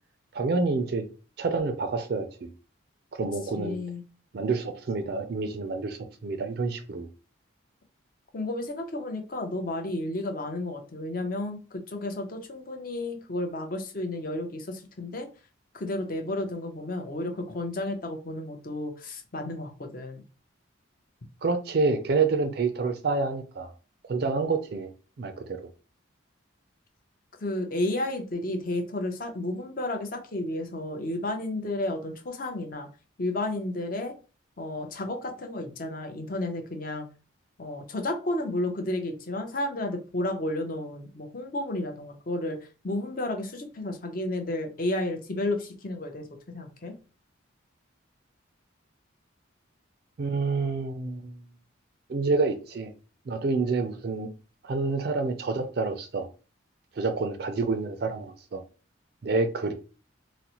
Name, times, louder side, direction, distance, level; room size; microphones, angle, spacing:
voice 1, 0.3-1.1 1.4-2.5 3.2-3.8 4.3-7.1 21.4-23.7 24.1-24.9 25.2-25.6 50.2-51.4 52.1-52.9 53.3-54.3 54.6-56.3 57.0-58.6 59.2-59.7, right 3 dB, 50° right, 0.4 m, -28 dB
voice 2, 3.5-4.0 8.3-15.3 15.7-20.2 27.4-32.9 33.2-34.1 34.6-37.0 37.6-42.6 42.8-46.2 46.5-46.9, left 1 dB, 45° left, 0.6 m, -32 dB
3.9 x 2.0 x 2.9 m
head